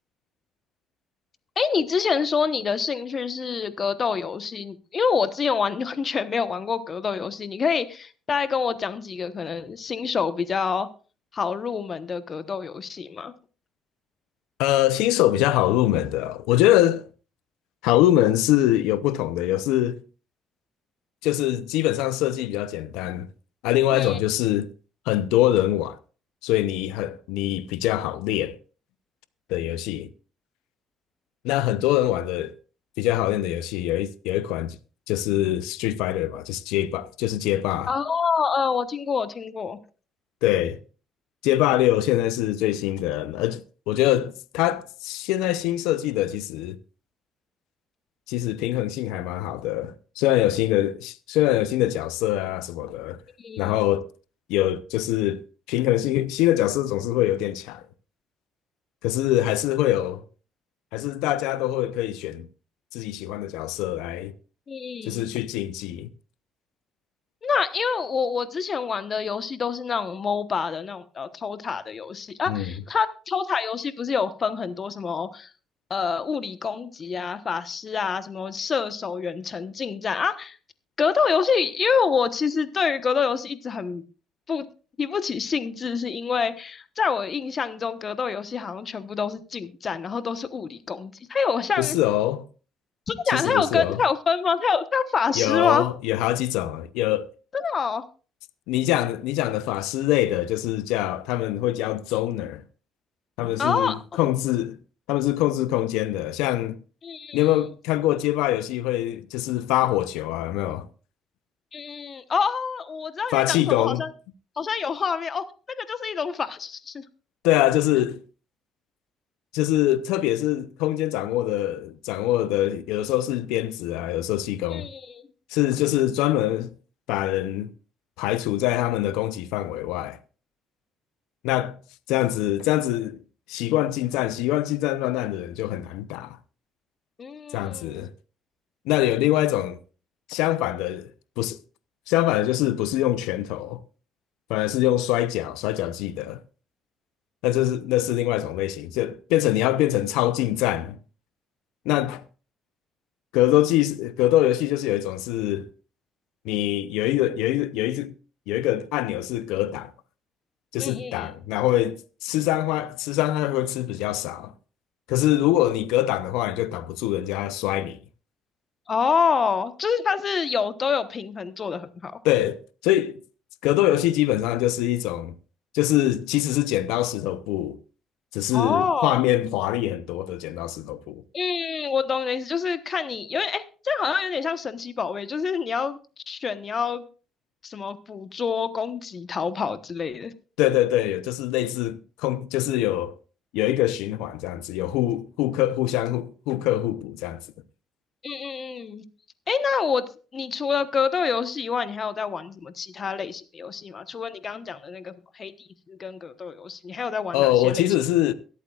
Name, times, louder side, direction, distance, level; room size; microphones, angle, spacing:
voice 1, 1.6-10.9 11.3-13.3 23.9-24.2 37.9-39.8 53.4-53.8 64.7-65.3 67.4-75.5 75.9-80.6 81.0-84.0 84.5-84.7 85.0-92.0 93.1-95.9 97.5-98.0 103.6-104.0 107.0-107.5 111.7-114.1 114.6-115.5 115.8-117.0 124.7-125.2 137.2-138.1 160.8-161.3 168.9-172.1 178.5-179.2 181.3-186.0 186.3-187.0 187.6-190.3 198.2-199.0 199.5-207.9, left 6 dB, 45° left, 1.1 m, -27 dB
voice 2, 14.6-17.0 17.8-20.0 21.2-23.3 23.6-24.7 25.1-26.0 26.4-28.6 29.5-30.1 31.4-32.5 33.0-34.8 35.1-37.9 40.4-40.8 41.4-43.6 43.9-46.8 48.3-53.2 53.6-54.1 54.5-55.4 55.7-57.8 59.0-60.2 60.9-62.5 62.9-64.3 65.1-66.1 72.5-72.7 91.8-92.5 93.3-94.0 95.3-97.3 98.7-102.6 103.4-104.8 105.1-106.8 107.3-110.9 113.3-114.1 117.4-118.2 119.5-124.9 125.5-126.7 127.1-127.7 128.2-130.2 131.4-131.8 132.1-133.2 133.5-136.4 137.5-138.1 138.9-139.8 140.3-141.1 141.4-141.6 142.1-143.8 144.5-146.4 147.4-151.0 151.9-152.2 153.3-155.7 156.4-158.1 158.5-159.9 160.7-164.5 165.1-168.0 172.2-173.1 173.6-175.3 175.7-177.8 178.3-181.2 190.6-193.2 193.5-197.4 207.3-208.3, left 14 dB, 80° left, 0.6 m, -24 dB
22.5 x 8.3 x 2.4 m
supercardioid pair, 65°, 0 cm